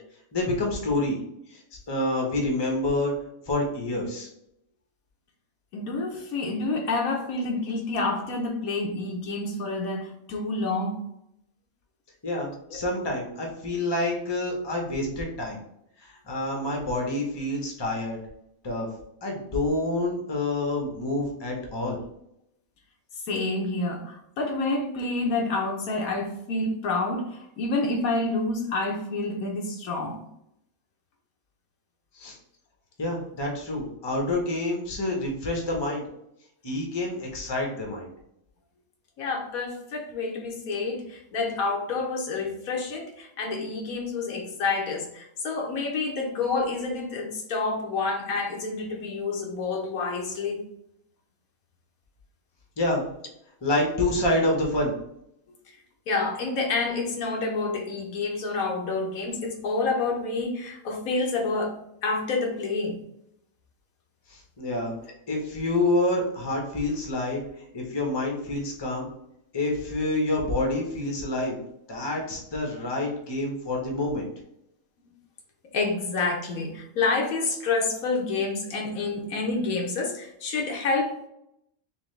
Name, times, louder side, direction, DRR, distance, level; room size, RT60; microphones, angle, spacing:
voice 1, 0.3-1.2 1.5-1.6 1.9-3.1 3.4-4.3 12.2-15.6 16.0-18.2 18.6-18.9 19.2-22.0 32.1-32.4 33.0-36.0 36.6-38.1 52.8-53.1 53.6-54.9 64.3-64.9 65.3-69.1 69.5-71.6 71.9-74.3, left 2 dB, 20° left, 0 dB, 0.9 m, -27 dB
voice 2, 5.7-11.0 12.7-12.8 14.9-15.1 23.2-30.2 39.2-50.6 56.1-61.8 62.0-63.0 75.7-81.3, left 3 dB, 80° left, 1 dB, 1.3 m, -28 dB
3.8 x 3.2 x 3.2 m, 0.78 s
omnidirectional pair, 1.5 m